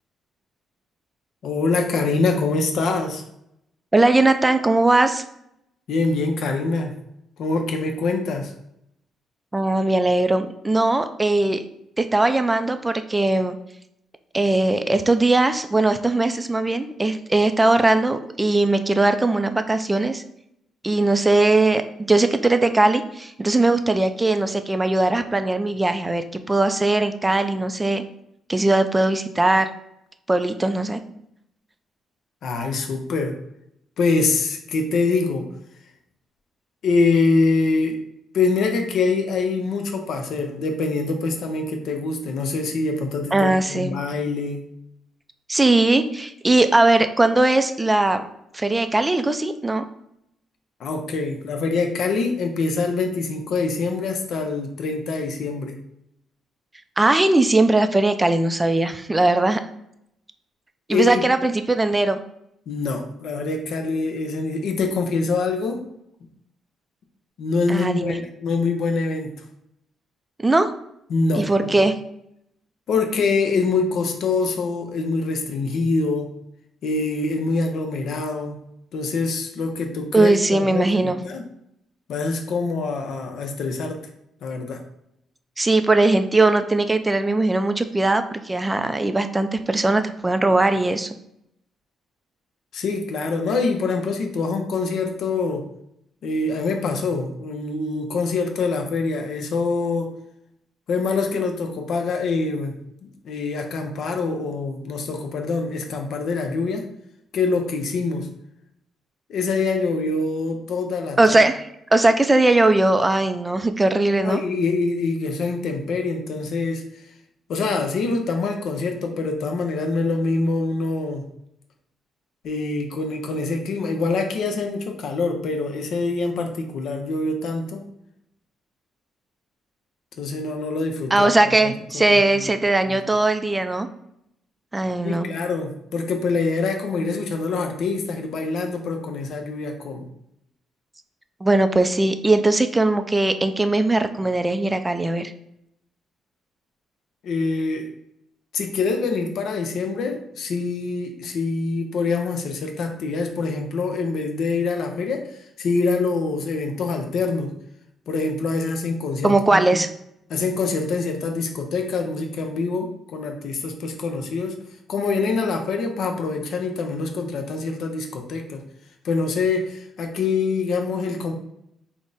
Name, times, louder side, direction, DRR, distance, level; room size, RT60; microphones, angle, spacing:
voice 1, 1.4-3.2 5.9-7.0 7.4-8.5 32.4-33.4 34.0-35.5 36.8-38.0 38.3-44.7 50.8-55.8 60.9-61.2 62.7-65.8 67.4-69.3 71.1-71.8 72.9-76.3 76.8-78.6 78.9-81.4 82.1-84.0 84.4-84.8 92.7-95.7 96.2-100.1 100.9-106.9 107.3-108.3 109.3-111.4 114.2-116.8 117.5-121.3 122.4-127.8 130.2-131.3 131.6-132.5 132.8-133.0 135.0-140.1 147.2-147.9 148.5-157.5 158.1-159.8 160.3-164.6 164.9-168.6 169.0-171.3, left 3 dB, 70° left, 4 dB, 0.6 m, -25 dB
voice 2, 3.9-5.2 9.5-11.6 12.0-13.6 14.3-20.2 20.8-28.0 28.5-29.7 30.3-31.0 43.3-43.9 45.5-48.3 48.5-49.8 57.0-59.6 60.9-62.2 67.7-68.1 70.4-70.7 71.3-72.0 80.1-81.2 85.6-91.1 111.2-111.6 111.9-114.4 131.1-133.9 134.7-135.3 141.4-145.3 159.2-159.9, right 2 dB, 15° right, 9 dB, 0.3 m, -19 dB
3.5 x 2.1 x 3.9 m, 0.77 s
cardioid pair, 90°, 0 cm